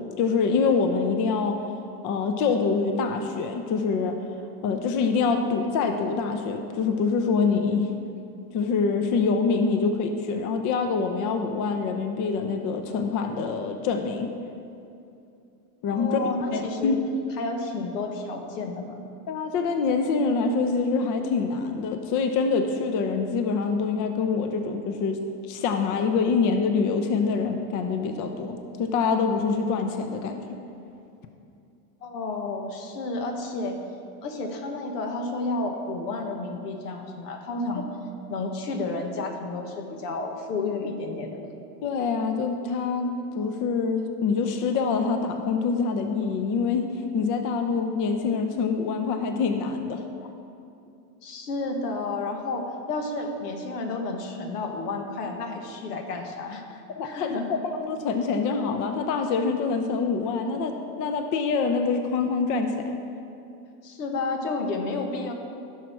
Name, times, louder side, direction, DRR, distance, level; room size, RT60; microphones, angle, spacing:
voice 1, 0.0-1.6 2.0-4.2 4.6-7.9 8.5-14.3 15.8-17.0 19.3-25.2 25.5-30.4 41.8-50.1 56.9-63.0, left 5 dB, 40° left, 6 dB, 0.8 m, -25 dB
voice 2, 15.9-17.1 17.4-19.0 32.0-33.8 34.2-37.9 38.3-41.4 51.2-57.6 63.8-65.3, left 3 dB, 85° left, 4 dB, 1.6 m, -31 dB
15.5 x 6.4 x 4.6 m, 2.6 s
supercardioid pair, 125°, 46 cm